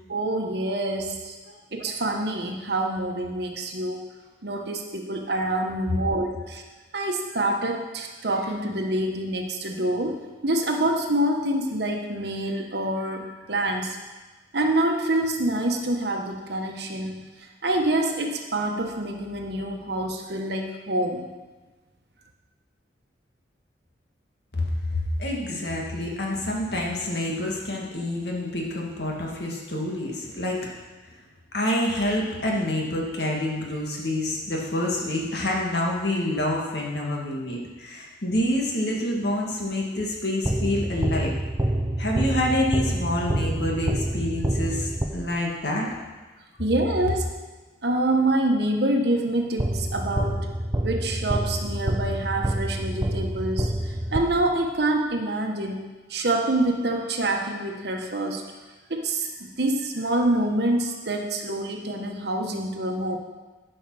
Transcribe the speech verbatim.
Oh, yes. It's funny how moving makes you notice people around you more. I started talking to the lady next door just about small things like mail or plants, and now it feels nice to have that connection. I guess it's part of making a new house feel like home. Exactly, and sometimes neighbors can even become part of your stories. Like, I helped a neighbor carry groceries the first week, and now we laugh whenever we meet. These little bonds make the space feel alive. Have you had any small neighborhood experiences like that? Yes, uh, my neighbor gave me tips about which shops nearby have fresh vegetables, and now I can't imagine shopping without chatting with her first. It's these small moments that slowly turn a house into a home.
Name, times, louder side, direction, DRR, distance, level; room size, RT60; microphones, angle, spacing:
voice 1, 0.1-1.4 1.7-4.1 4.4-6.6 6.9-14.0 14.5-21.3 46.6-47.2 47.8-50.5 50.8-58.5 58.9-63.2, right 1 dB, 60° right, 3 dB, 1.1 m, -26 dB
voice 2, 24.5-30.7 31.5-41.4 42.0-45.9, left 1 dB, 60° left, -1 dB, 1.9 m, -27 dB
sound 1, 40.4-45.6 49.6-54.8, right 1 dB, 15° right, 0.6 m, -27 dB
11.0 x 5.5 x 6.2 m, 1.3 s
head